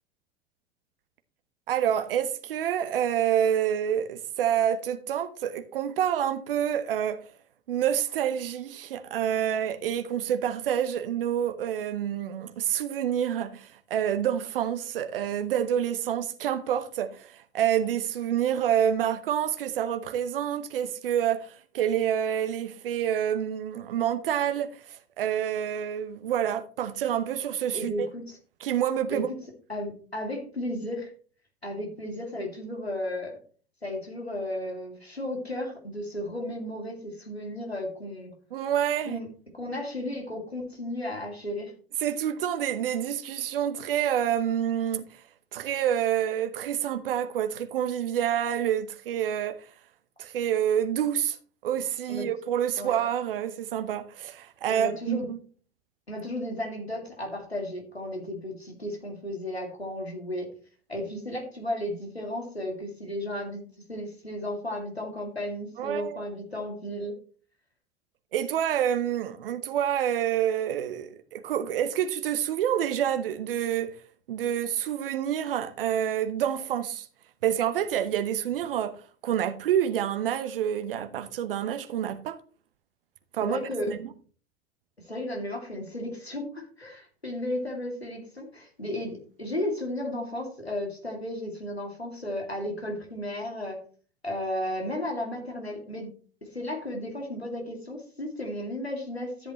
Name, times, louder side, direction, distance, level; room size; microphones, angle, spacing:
voice 1, 1.7-7.3 7.7-28.1 28.6-29.3 38.5-39.2 42.0-45.2 45.5-49.7 50.2-51.4 51.6-55.4 65.8-66.3 68.3-74.0 74.3-77.1 77.4-82.4 83.3-83.6 83.9-84.0, right 10 dB, 65° right, 0.9 m, -28 dB
voice 2, 27.7-28.4 29.1-29.4 29.7-31.1 31.6-33.4 33.8-38.3 39.1-39.3 39.5-41.7 52.1-52.3 52.8-52.9 54.7-55.3 56.1-60.5 60.9-63.6 63.9-67.2 83.4-83.9 85.1-93.8 94.2-96.1 96.5-99.5, left 1 dB, 90° left, 2.5 m, -34 dB
13.0 x 8.4 x 3.1 m
figure-of-eight pair, 75°, 30 cm